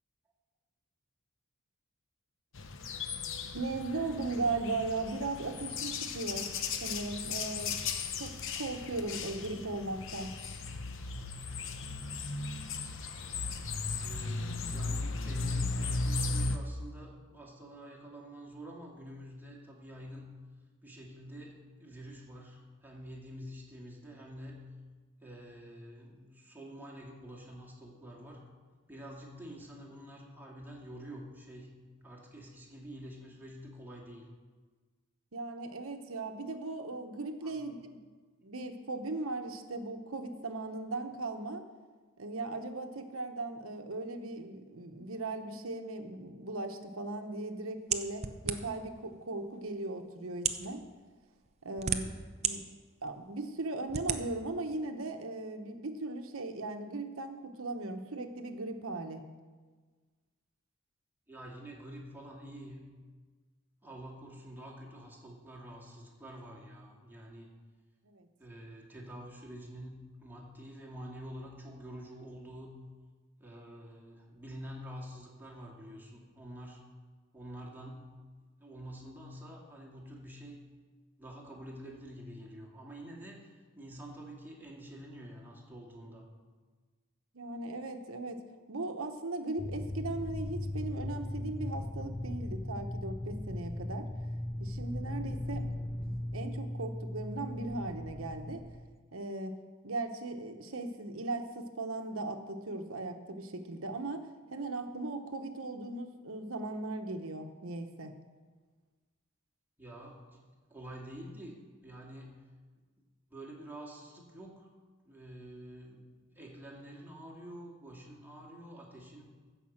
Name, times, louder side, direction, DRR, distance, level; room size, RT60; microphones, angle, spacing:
sound 1, 2.5-16.6, left 3 dB, 65° left, 0.9 m, -36 dB
voice 1, 3.5-6.5 6.8-7.8 8.2-10.4 35.3-38.0 38.4-41.7 42.2-50.8 51.6-52.1 52.4-52.6 53.0-59.3 68.0-68.3 87.3-88.4 88.7-94.1 94.6-95.7 96.0-98.6 99.1-99.5 99.8-108.2, right 2 dB, 75° right, 6 dB, 1.1 m, -38 dB
voice 2, 14.0-20.3 20.8-24.7 25.2-28.5 28.9-34.3 37.4-37.7 61.3-62.9 63.8-67.5 68.4-72.8 73.4-76.8 77.3-78.2 78.6-80.6 81.2-86.3 109.8-112.5 113.3-114.7 115.0-119.2, equal, 10° right, -3 dB, 2.2 m, -48 dB
sound 2, 47.9-48.9 49.7-49.8 50.3-50.7 51.5-52.5 53.0-53.1 53.9-54.2, right 7 dB, 30° right, 0.6 m, -32 dB
sound 3, 89.6-99.0, left 1 dB, 15° left, 0.4 m, -38 dB
15.0 x 5.5 x 7.3 m, 1.4 s
head